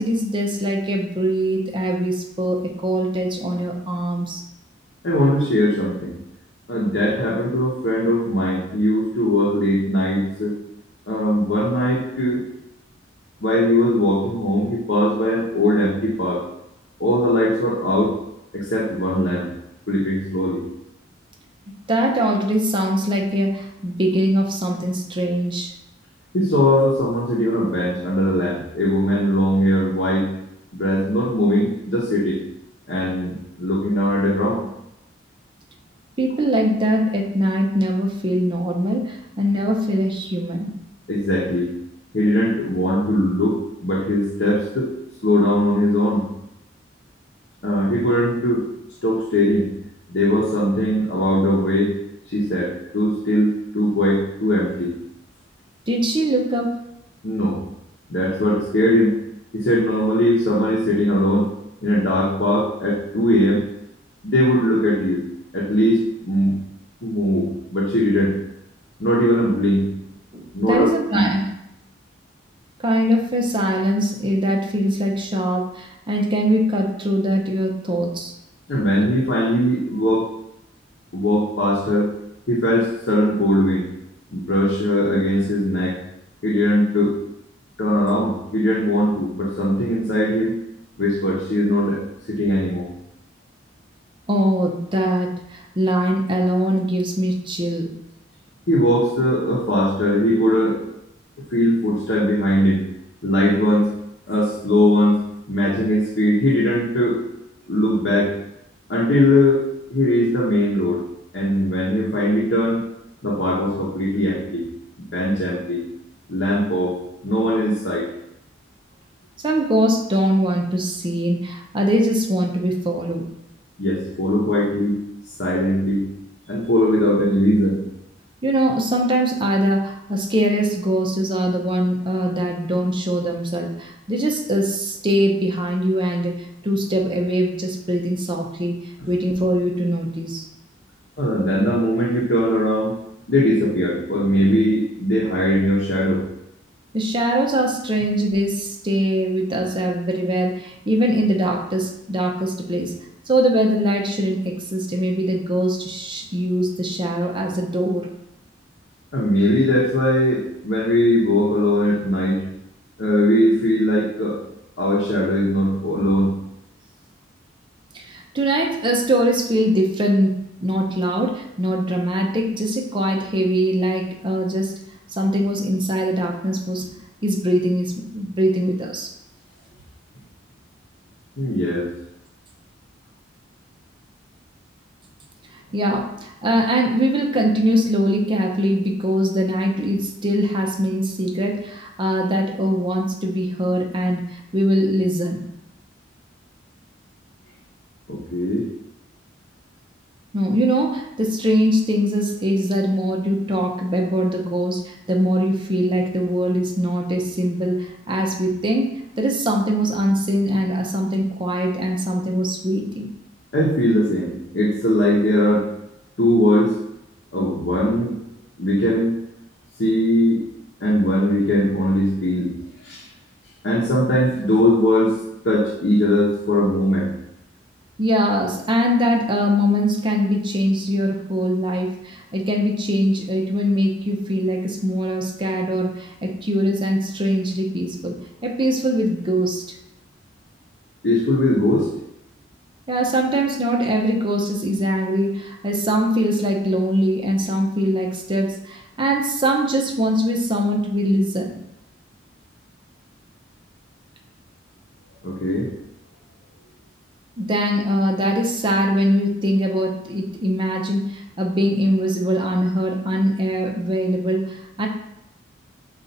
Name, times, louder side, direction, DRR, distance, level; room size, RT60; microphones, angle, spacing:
voice 1, 0.0-4.4 21.9-25.7 36.2-40.7 55.9-56.7 70.3-71.5 72.8-78.3 94.3-97.9 119.4-123.3 128.4-138.8 139.1-140.4 146.9-152.9 153.3-158.1 167.9-174.7 175.1-176.9 177.2-179.1 185.7-195.4 200.3-213.1 228.0-238.2 238.4-239.6 242.9-251.6 257.4-264.9, equal, 30° right, 1 dB, 0.7 m, -22 dB
voice 2, 5.0-6.2 6.7-10.6 11.1-12.4 13.4-16.4 17.0-18.2 18.5-19.5 19.9-20.6 26.3-30.3 30.7-32.4 32.9-34.7 41.1-41.7 42.1-44.9 45.2-46.3 47.6-48.6 49.0-49.7 50.1-51.9 52.3-54.9 57.2-57.6 58.1-59.1 59.5-61.5 61.8-63.6 64.2-65.2 65.5-66.6 67.0-68.4 69.0-69.9 70.5-71.3 78.7-80.3 81.1-82.1 82.5-83.9 84.3-86.0 86.4-87.1 87.8-90.6 91.0-92.0 92.3-92.9 98.7-100.8 101.5-102.9 103.2-103.9 104.3-105.2 105.5-107.2 107.7-108.3 108.9-109.6 109.9-111.0 111.3-112.8 113.2-114.7 115.0-115.8 116.3-117.0 117.2-118.0 123.8-125.0 125.4-126.1 126.5-127.8 141.2-143.0 143.3-146.2 159.1-162.4 163.0-164.4 164.8-166.3 181.4-181.9 198.1-198.7 213.5-215.7 216.2-216.7 217.3-218.1 218.6-219.2 219.8-220.4 220.8-222.5 222.8-223.0 223.6-227.1 241.0-241.9 255.2-255.7, left 1 dB, 75° left, -6 dB, 0.8 m, -20 dB
5.4 x 2.5 x 4.0 m, 0.82 s
head